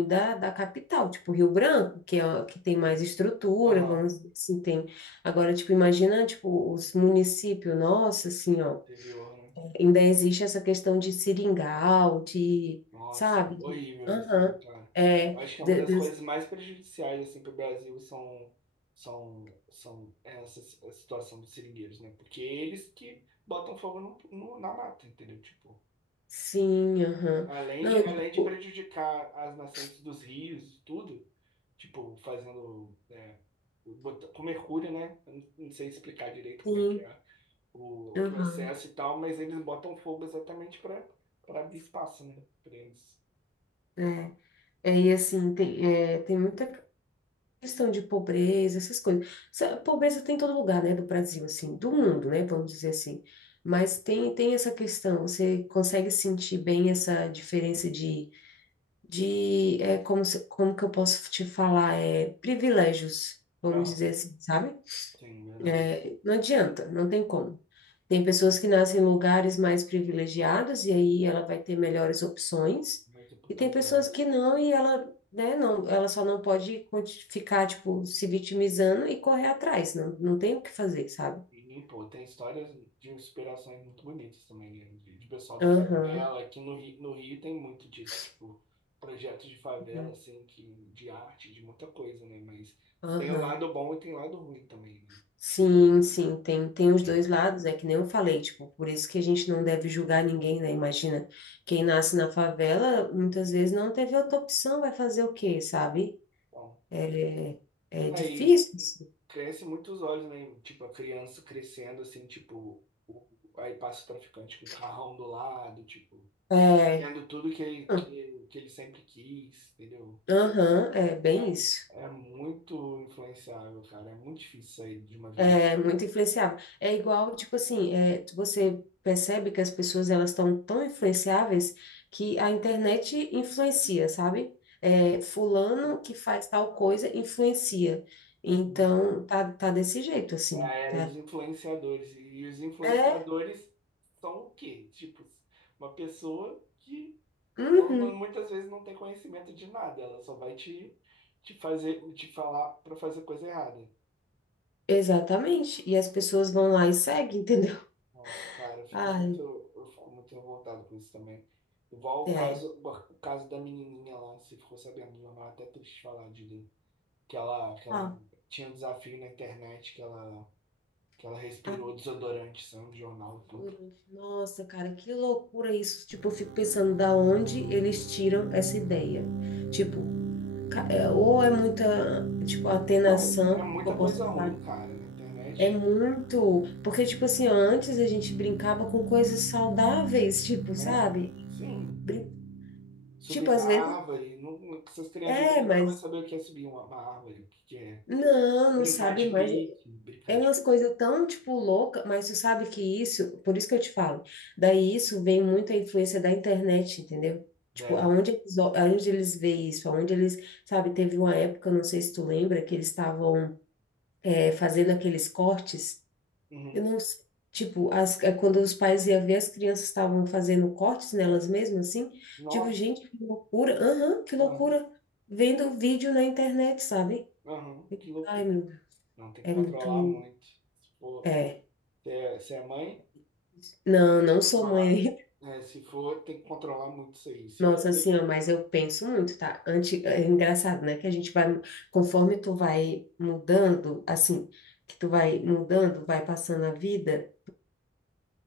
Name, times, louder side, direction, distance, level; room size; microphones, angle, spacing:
voice 1, 0.0-4.2 4.5-9.1 9.6-12.8 13.1-13.8 14.1-14.6 14.9-15.4 15.6-16.1 26.3-27.5 27.8-28.0 28.4-28.5 29.7-29.9 36.7-37.0 38.1-38.7 44.0-44.3 44.8-46.8 47.6-53.2 53.6-58.3 59.1-63.3 63.6-65.1 65.6-67.6 68.1-73.0 73.5-81.4 85.6-86.2 88.1-88.3 89.9-90.1 93.0-93.5 95.4-106.2 106.9-107.6 107.9-108.1 108.4-108.9 114.7-114.8 116.5-117.0 117.9-118.0 120.3-121.8 125.4-134.5 134.8-138.0 138.4-140.7 140.9-141.1 142.8-143.2 147.6-148.1 154.9-157.8 158.2-158.7 158.9-159.4 162.3-162.6 167.9-168.1 171.7-171.8 173.6-179.3 179.7-180.1 180.7-183.6 184.0-184.5 185.6-191.3 192.1-192.3 193.3-193.8 195.3-195.9 198.1-199.6 200.3-207.4 207.9-213.6 214.2-215.9 216.7-217.1 217.5-222.9 223.2-224.9 225.3-227.2 228.3-228.7 229.4-230.2 231.2-231.5 233.6-235.1 237.6-244.5 245.0-247.5, left 3 dB, 55° left, 0.4 m, -26 dB
voice 2, 3.6-4.0 8.9-9.5 12.9-13.3 13.6-14.8 15.3-18.5 19.0-25.7 27.5-31.2 31.8-33.3 33.9-37.2 37.7-41.1 41.5-43.0 63.7-64.0 65.2-65.8 73.1-74.0 81.5-88.5 89.0-92.7 93.2-95.2 95.6-95.8 97.0-97.2 106.5-106.8 108.1-108.5 109.3-112.8 113.1-113.2 113.5-116.2 117.0-120.2 121.3-121.6 121.9-125.5 135.8-136.0 138.7-138.9 140.5-143.7 144.2-145.3 145.5-147.1 147.7-153.9 158.1-161.4 161.9-166.6 167.3-168.2 168.5-170.4 171.2-173.7 183.1-185.7 190.7-191.0 191.6-192.0 193.2-198.0 198.8-200.5 207.8-208.1 216.5-216.8 222.4-222.8 224.4-224.7 227.4-228.4 229.2-230.5 231.0-231.3 232.0-233.0 234.6-234.9 235.4-238.0, right 2 dB, 25° right, 0.7 m, -39 dB
sound 1, 176.1-193.7, right 6 dB, 80° right, 0.3 m, -36 dB
2.8 x 2.1 x 3.6 m
head